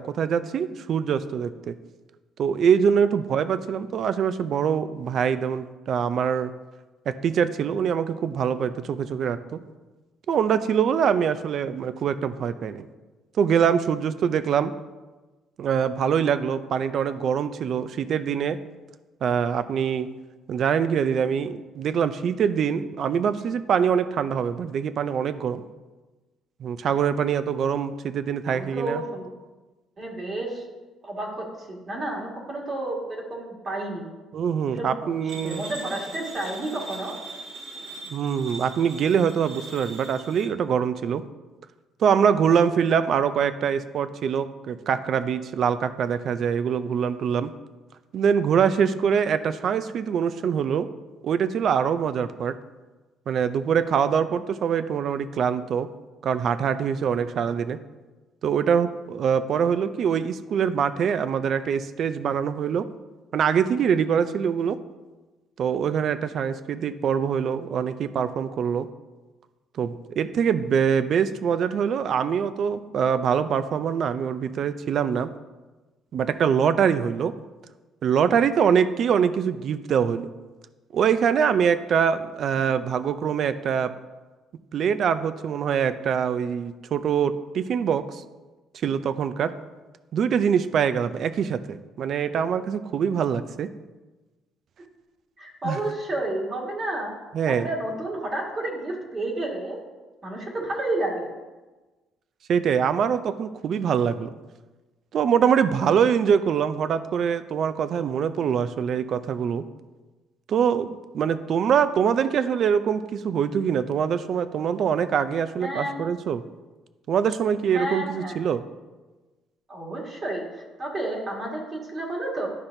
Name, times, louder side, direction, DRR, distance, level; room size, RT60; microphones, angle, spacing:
voice 1, 0.0-1.7 2.4-6.5 7.1-9.6 10.3-12.9 13.4-14.7 15.6-18.6 19.2-20.1 20.5-25.6 26.6-29.0 34.3-35.6 38.1-41.2 42.0-47.5 48.1-50.9 51.2-52.6 53.3-55.9 56.2-57.8 58.4-62.9 63.3-64.8 65.6-68.9 69.8-75.3 76.1-77.3 78.0-80.3 80.9-83.9 84.7-88.2 88.8-89.5 90.1-93.7 95.6-95.8 97.3-97.7 102.5-104.3 105.1-109.6 110.5-116.4 117.1-118.6, right 7 dB, 50° right, 12 dB, 0.3 m, -24 dB
voice 2, 28.4-29.3 30.0-30.6 31.0-34.1 34.7-35.2 35.4-37.1 95.4-97.1 97.5-99.8 100.2-101.3 115.6-116.1 117.7-118.4 119.7-120.4 120.8-122.5, right 1 dB, 30° right, -1 dB, 1.7 m, -31 dB
sound 1, 35.3-40.5, right 2 dB, 65° right, 2.6 m, -40 dB
11.5 x 5.7 x 2.6 m, 1.2 s
cardioid pair, 140°, 0 cm